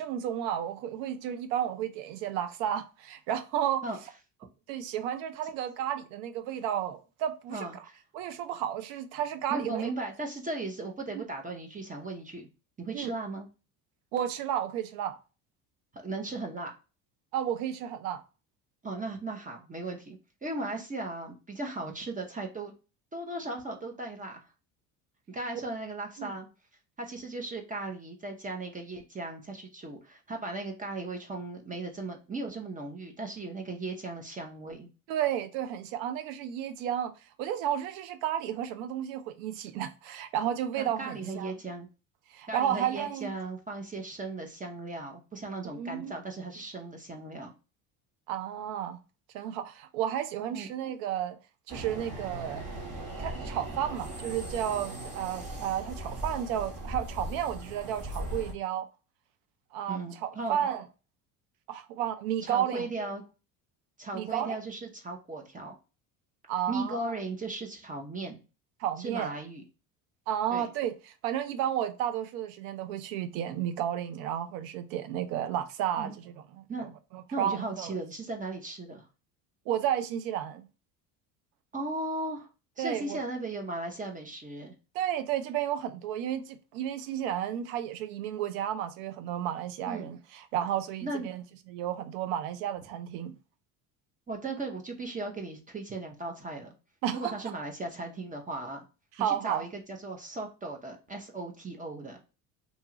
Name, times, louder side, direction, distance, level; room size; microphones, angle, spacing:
voice 1, 0.0-3.8 4.7-7.7 8.1-9.9 11.1-11.2 12.9-13.1 14.1-15.2 17.3-18.2 26.2-26.4 35.1-37.1 37.4-41.5 42.3-43.3 45.8-46.2 48.3-49.0 49.3-51.4 51.7-52.7 53.2-58.9 59.7-60.8 61.7-63.1 64.1-64.6 66.5-67.1 68.8-69.3 70.3-77.9 79.7-80.7 82.8-83.2 84.9-93.4 97.0-97.3 99.2-99.6, right 10 dB, 75° right, 0.6 m, -32 dB
voice 2, 7.5-8.0 9.5-12.5 12.8-13.5 15.9-16.7 18.8-22.7 23.1-24.4 25.3-26.5 27.0-34.9 40.8-41.9 42.5-47.5 50.5-50.7 59.9-60.7 62.4-63.2 64.0-65.7 66.7-68.4 69.0-69.6 70.5-70.7 76.0-76.1 76.7-76.9 77.3-79.1 81.7-82.5 82.8-84.7 89.9-90.1 91.0-91.3 94.3-96.7 97.1-98.9 99.2-102.2, right 2 dB, 20° right, 0.6 m, -37 dB
sound 1, 51.7-58.5, right 1 dB, 35° right, 1.3 m, -39 dB
2.9 x 2.3 x 2.8 m
supercardioid pair, 80°, 42 cm